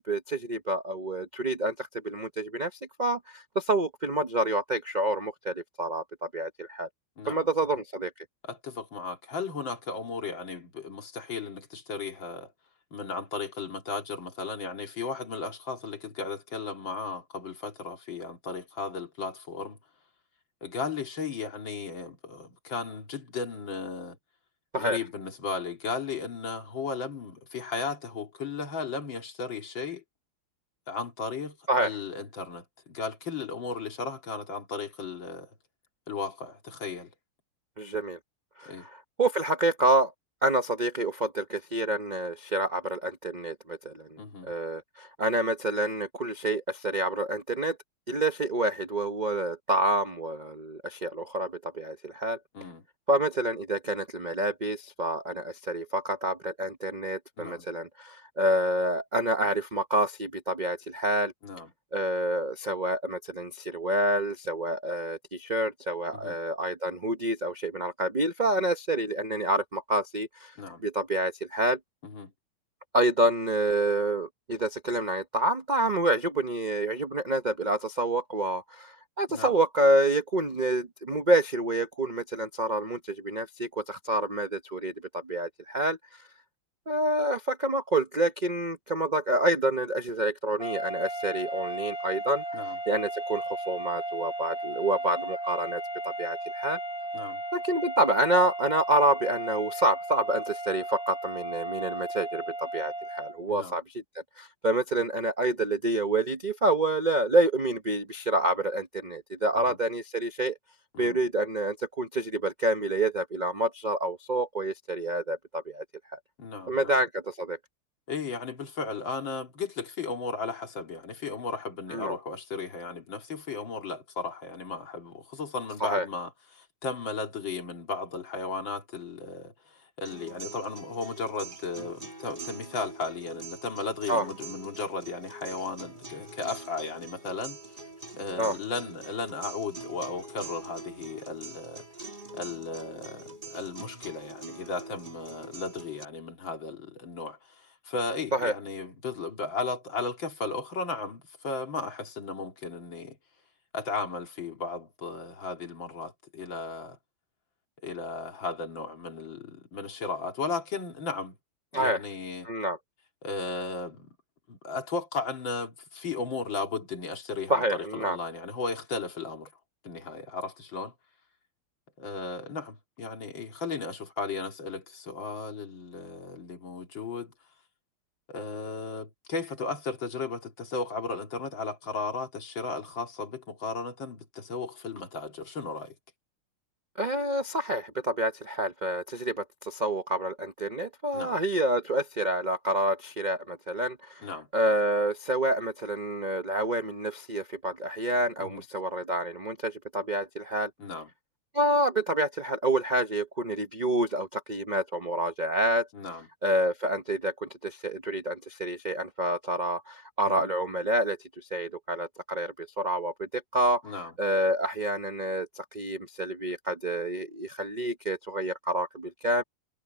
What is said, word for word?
بالتجربة أو تريد أن تختبر المنتج بنفسك، فالتسوق في المتجر يعطيك شعور مختلف ترى بطبيعة الحال. فماذا نعم، تظن صديقي؟ أتفق معاك. هل هناك أمور يعني ب مستحيل إنك تشتريها من عن طريق المتاجر مثلًا؟ يعني في واحد من الأشخاص اللي كنت قاعد أتكلم معاه قبل فترة في عن طريق هذا الplatform قال لي شيء يعني ب كان جدًا آه، صحيح. غريب بالنسبة لي. قال لي إنه هو لم في حياته كلها لم يشتري شيء عن طريق صحيح. الإنترنت. قال كل الأمور اللي شراها كانت عن طريق ال الواقع، تخيل! جميل. إي، هو في الحقيقة أنا صديقي أفضل كثيرا الشراء عبر الإنترنت مثلا. اهم، آه، أنا مثلا كل شيء أشتري عبر الإنترنت إلا شيء واحد، وهو الطعام والأشياء الأخرى بطبيعة الحال. إمم، فمثلا إذا كانت الملابس فأنا أشتري فقط عبر الإنترنت. نعم، فمثلا آه، أنا أعرف مقاسي بطبيعة الحال. نعم، آآ سواء مثلًا سروال، سواء آه، تيشيرت، سواء اهم، آه، أيضًا hoodies أو شيء من القبيل، فأنا أشتري لأنني أعرف مقاسي نعم، بطبيعة الحال. اهم، أيضًا آه، إذا تكلمنا عن الطعام، الطعام هو يعجبني يعجبني أن أذهب إلى أتسوق، نعم، وأتسوق آه، يكون آه، مباشر، ويكون مثلًا ترى المنتج بنفسك وتختار ماذا تريد بطبيعة الحال. آآ، فكما قُلت، لكن كما ذك أيضًا الأجهزة الإلكترونية أنا أشتري online أيضًا، نعم، لأن تكون خصومات وبعض ال وبعض المقارنات بطبيعة الحال. نعم، لكن بالطبع أنا أنا أرى بأنه صعب، صعب أن تشتري فقط من من المتاجر بطبيعة الحال، هو نعم، صعب جدًا. فمثلًا أنا أيضًا لدي والدي، فهو لا لا يؤمن ب بالشراء عبر الإنترنت. إذا اهم، أراد أن يشتري شيء إمم، فيريد أن أن تكون التجربة الكاملة، يذهب إلى متجر أو سوق ويشتري هذا بطبيعة الحال. نعم، فماذا نعم. عنك أنت صديقي؟ إي يعني بالفعل أنا قُلت لك في أمور على حسب يعني، في أمور أحب إني نعم. أروح وأشتريها يعني بنفسي، وفي أمور لأ بصراحة يعني ما أحب، وخصوصًا من بعد صحيح. ما تم لدغي من بعض الحيوانات ال اللي يعني طبعًا هو مجرد ت كمثال حاليًا إنه تم لدغي من آه. مج من مجرد يعني حيوان ك كأفعى يعني مثلًا. آآ آه. لن لن أعود وأكرر هذه ال ال المشكلة يعني إذا تم لدغي يعني من هذا ال النوع. فإي صحيح. يعني بض ب على ط على الكَفّة الأخرى نعم، فما أحس إنه ممكن إني أتعامل في بعض هذه المرات إلى إلى هذا النوع من ال من الشراءات، ولكن نعم، صحيح. يعني نعم. آآ أتوقع أن في أمور لابد إني أشتريها عن صحيح. طريق نعم. الأونلاين، يعني هو يختلف الأمر في النهاية، عرفت شلون؟ آآ نعم، يعني إي خلّيني أشوف حاليًا أسألك السؤال ال اللي موجود. آآ كيف تؤثر تجربة التسوق عبر الإنترنت على قرارات الشراء الخاصة بك مقارنةً بالتسوق في المتاجر؟ شنو رأيك؟ آآ صحيح بطبيعة الحال، فتجربة التسوق عبر الإنترنت نعم، فهي تؤثر على قرارات الشراء مثلًا. نعم، آآ سواء مثلًا العوامل النفسية في بعض الأحيان، أو اهم، مستوى الرضا عن المنتج بطبيعة الحال. نعم، فبطبيعة الحال أول حاجة يكون reviews أو تقييمات ومراجعات. نعم، آه، فأنت إذا كنت تشت- تريد أن تشتري شيئا، فترى آراء اهم، العملاء التي تساعدك على التقرير بسرعة وبدقة. نعم، آه، أحيانا تقييم سلبي قد ي- يخليك تغير قرارك بالكامل.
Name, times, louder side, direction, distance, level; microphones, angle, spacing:
voice 1, 0.0-6.9 7.3-8.1 24.7-25.0 31.7-31.9 37.8-38.2 38.6-40.1 40.4-47.8 48.1-52.4 53.1-61.3 61.9-70.5 70.8-71.8 72.9-86.0 86.9-92.4 92.9-96.8 97.5-104.0 104.4-110.6 111.0-115.8 116.1-116.2 116.7-117.6 121.9-122.1 125.8-126.0 134.1-134.3 138.4-138.6 148.3-148.5 161.7-162.0 162.4-162.8 167.5-168.2 187.0-194.2 194.5-200.7 201.5-205.9 206.4-213.8 214.2-219.4, right 1 dB, 60° right, 0.4 m, -28 dB
voice 2, 7.2-7.5 8.4-12.5 12.9-19.8 20.6-24.2 24.8-30.0 30.9-35.5 36.1-37.1 38.7-38.9 44.2-44.5 52.5-52.8 57.4-57.6 61.4-61.7 66.1-66.4 70.6-70.8 72.0-72.3 79.3-79.5 92.5-92.8 97.1-97.4 103.5-103.8 109.7-109.8 110.9-111.2 116.4-117.0 118.1-137.6 138.2-141.8 142.3-153.2 153.7-157.0 157.8-161.4 161.7-162.5 163.2-164.2 164.5-169.5 169.8-170.9 172.0-177.3 178.3-185.9 191.1-191.4 194.2-194.5 198.4-198.6 200.8-201.1 205.9-206.3 210.4-210.5 213.8-214.1, left 4 dB, 60° left, 3.1 m, -35 dB
sound 1, 90.6-103.4, right 1 dB, 5° right, 1.5 m, -35 dB
sound 2, 130.0-146.0, right 3 dB, 20° right, 2.8 m, -44 dB
omnidirectional pair, 2.4 m